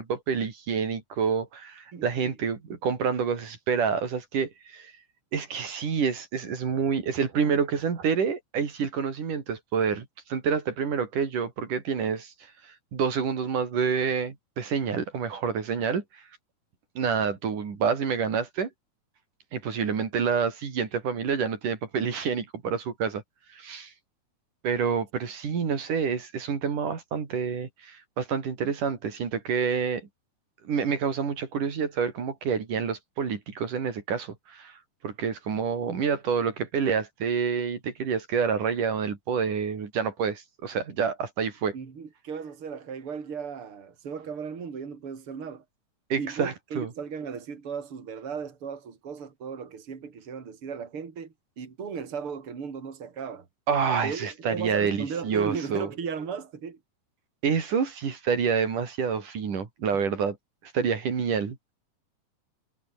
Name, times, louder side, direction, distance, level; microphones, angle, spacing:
voice 1, 0.0-4.9 5.3-12.3 12.6-16.2 17.0-18.7 19.5-23.2 23.5-23.9 24.6-30.1 30.6-34.8 35.0-41.8 46.1-46.9 53.7-55.9 57.4-60.4 60.7-61.6, right 6 dB, 80° right, 5.1 m, -28 dB
voice 2, 41.7-45.6 46.2-53.5 54.0-56.8, right 6 dB, 45° right, 3.9 m, -36 dB
omnidirectional pair, 3.6 m